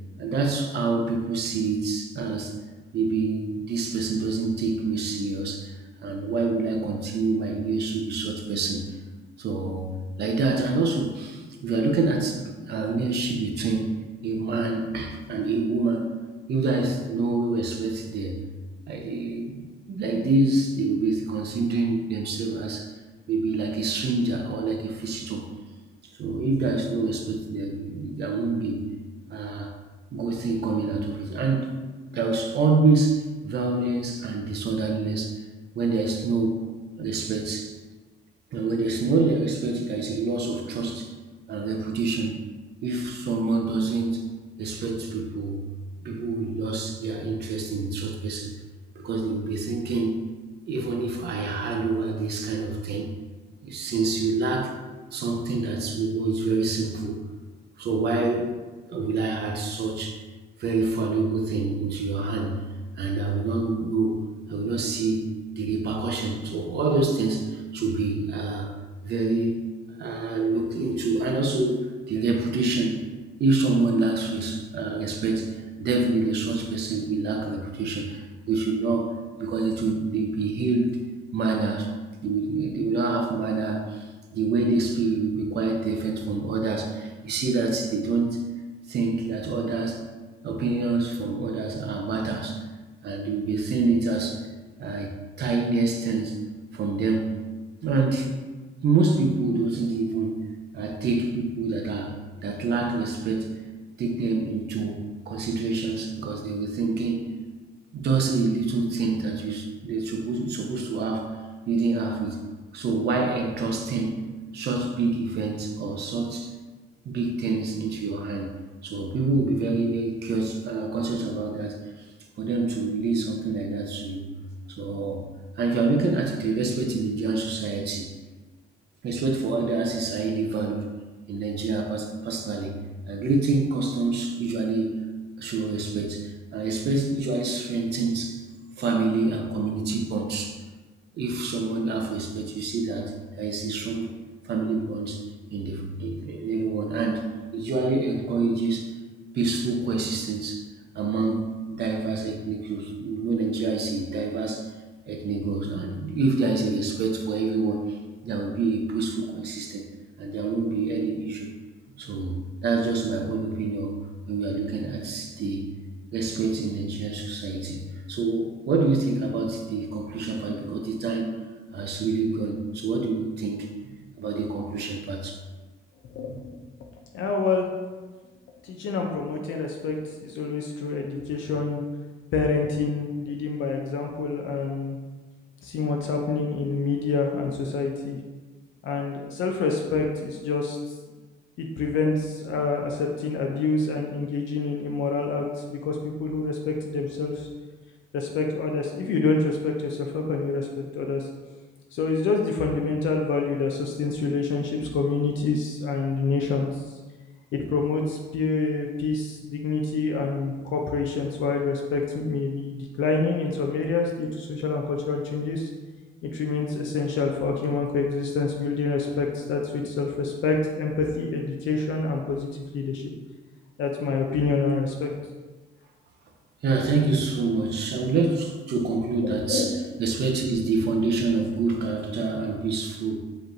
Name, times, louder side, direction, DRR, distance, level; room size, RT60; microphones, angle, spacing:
voice 1, 0.2-2.6 2.9-5.8 6.0-8.9 9.4-9.9 10.2-16.1 16.5-18.4 18.9-19.6 19.9-22.9 23.3-25.5 26.2-28.9 29.3-29.7 30.1-31.7 32.1-35.4 35.7-36.7 37.0-37.8 38.5-41.1 41.5-42.4 42.8-45.7 46.0-48.6 49.0-50.3 50.7-53.2 53.6-54.8 55.1-57.2 57.8-58.6 58.9-60.2 60.6-62.7 63.0-68.7 69.0-69.7 70.0-73.0 73.4-81.0 81.3-81.9 82.2-88.4 88.9-90.0 90.4-92.6 93.0-94.5 94.8-96.4 96.7-97.4 97.8-98.3 98.8-102.1 102.4-103.6 104.0-105.0 105.3-107.3 107.9-112.4 112.7-116.5 117.0-118.5 118.8-122.1 122.4-124.3 124.7-125.2 125.6-128.1 129.0-130.9 131.3-132.8 133.1-135.1 135.4-138.4 138.8-140.6 141.2-144.2 144.4-148.9 149.3-150.6 150.9-154.7 155.1-159.9 160.2-161.5 162.0-164.0 164.3-165.7 166.1-171.4 171.7-173.7 174.2-175.4 176.3-176.4 226.6-233.2, right 3 dB, 55° right, 3 dB, 0.6 m, -27 dB
voice 2, 176.1-176.5 177.1-177.7 178.6-181.8 182.3-185.0 185.6-188.2 188.8-191.0 191.6-197.5 198.1-201.3 201.9-207.0 207.5-215.7 216.2-223.0 223.8-225.1 229.2-229.7, left 4 dB, 75° left, 2 dB, 0.5 m, -27 dB
4.9 x 3.0 x 2.6 m, 1.3 s
cardioid pair, 90°, 20 cm